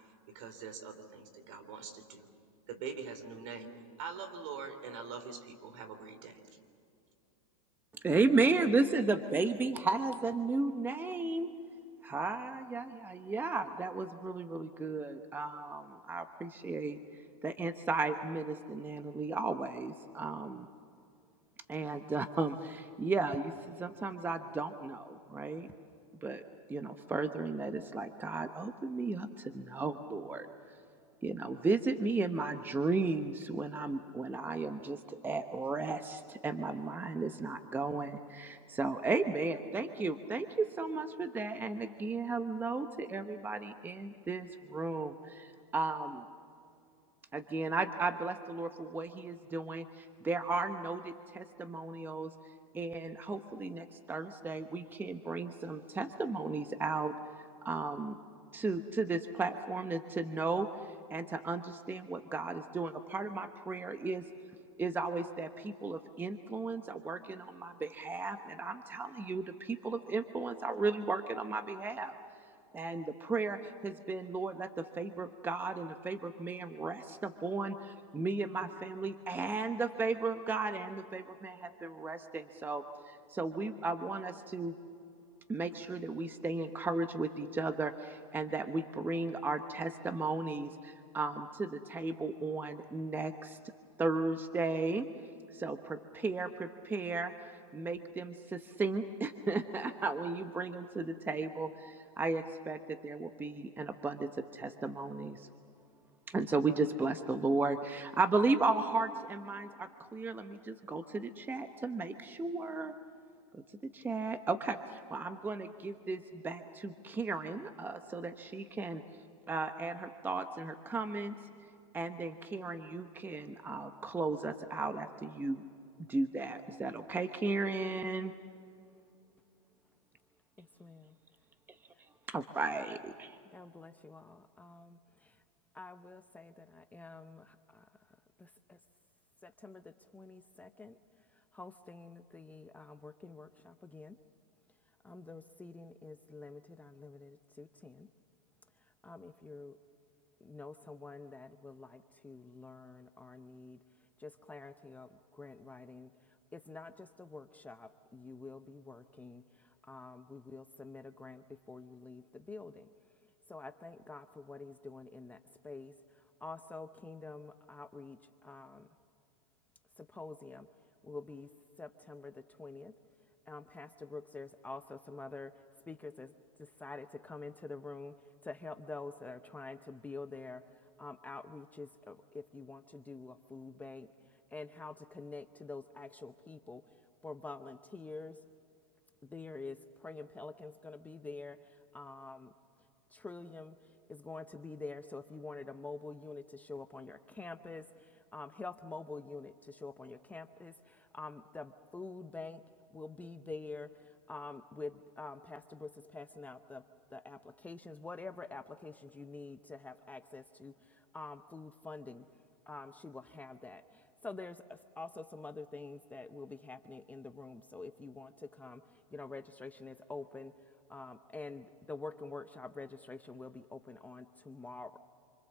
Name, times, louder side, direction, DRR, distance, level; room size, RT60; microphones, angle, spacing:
voice 1, 0.3-2.3 2.7-3.7 4.0-6.4, right 6 dB, 60° right, 9 dB, 3.7 m, -44 dB
voice 2, 7.9-11.5 12.0-17.0 17.4-20.7 21.7-25.7 26.2-26.4 26.7-30.8 31.2-46.3 47.3-52.3 52.7-58.2 58.5-64.3 64.8-72.1 72.7-84.7 85.5-93.6 94.0-95.1 95.5-97.3 97.7-105.5 106.3-112.9 113.5-119.0 119.5-121.3 121.9-125.6 126.1-128.3 132.0-133.4, right 3 dB, 10° right, 8 dB, 1.0 m, -35 dB
voice 3, 133.5-135.0 135.8-137.4 139.6-139.8 140.1-140.9 141.6-144.1 145.0-148.1 149.0-149.7 150.5-153.8 154.2-155.1 155.4-156.1 156.5-156.9 157.2-159.4 159.9-161.4 161.7-162.2 162.5-162.7 163.5-165.4 165.6-165.9 166.4-168.2 168.4-168.8 170.1-170.7 171.1-171.5 171.8-172.3 172.6-172.9 173.5-175.5 175.9-176.3 176.8-178.1 178.5-180.6 181.0-184.1 184.5-186.8 187.2-188.3 189.3-189.8 190.0-191.6 191.9-192.5 193.2-193.7 194.1-197.8 198.3-200.7 201.2-202.6 202.9-203.9 204.3-206.8 207.1-207.4 207.6-210.7 211.1-212.2 212.7-213.8 214.2-214.6 215.0-218.3 218.6-218.8 219.1-220.5 220.9-225.0, left 3 dB, 10° left, 9 dB, 0.7 m, -47 dB
28.0 x 25.5 x 7.4 m, 2.5 s
hypercardioid pair, 125°, 18 cm